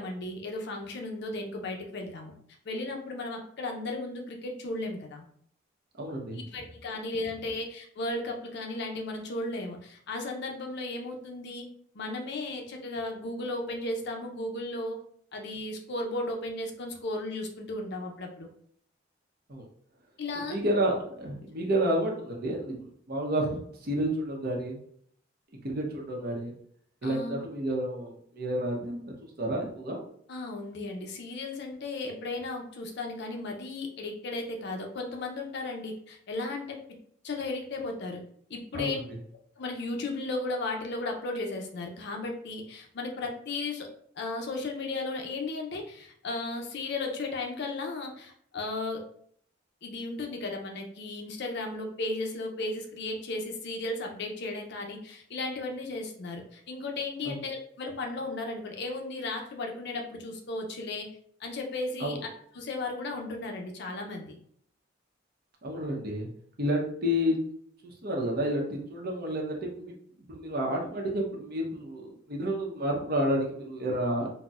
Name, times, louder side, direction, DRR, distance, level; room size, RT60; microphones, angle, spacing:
voice 1, 0.0-2.3 2.7-5.3 6.3-11.7 11.9-15.0 15.3-18.5 20.2-20.6 21.3-21.4 27.0-27.5 30.3-36.8 37.2-38.2 38.5-39.0 39.6-43.9 44.2-49.0 49.8-61.1 61.4-62.2 62.5-64.4, left 2 dB, 60° left, 3 dB, 0.6 m, -35 dB
voice 2, 6.0-6.4 19.5-19.6 20.4-24.8 25.6-26.5 27.0-30.0 38.7-38.9 57.2-57.4 62.0-62.2 65.6-66.3 66.6-67.4 67.8-69.9 70.3-74.3, equal, 50° right, 0 dB, 0.7 m, -30 dB
4.0 x 2.1 x 2.4 m, 0.63 s
head